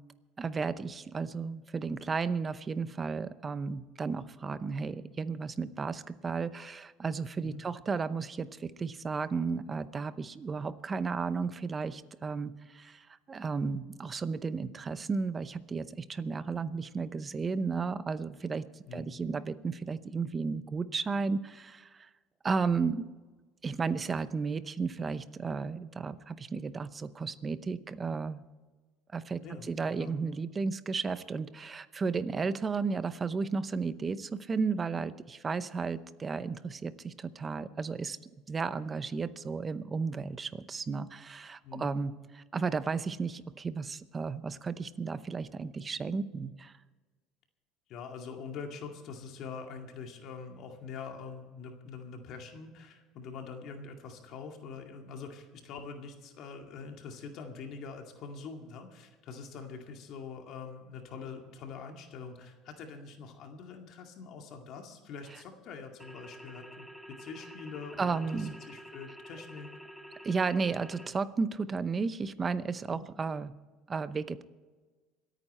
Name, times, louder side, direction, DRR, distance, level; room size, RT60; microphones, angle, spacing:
voice 1, 0.4-18.7 18.9-22.1 22.4-23.0 23.6-28.4 29.1-29.4 29.7-38.2 38.5-46.7 68.0-68.6 70.2-73.5 73.9-74.4, right 4 dB, 25° right, 14 dB, 0.7 m, -33 dB
voice 2, 47.9-69.7 72.9-73.1, left 5 dB, 60° left, 3 dB, 2.2 m, -44 dB
sound 1, 66.0-71.1, equal, 5° right, 2.5 m, -49 dB
26.5 x 9.2 x 4.3 m, 1.3 s
supercardioid pair, 115°, 0 cm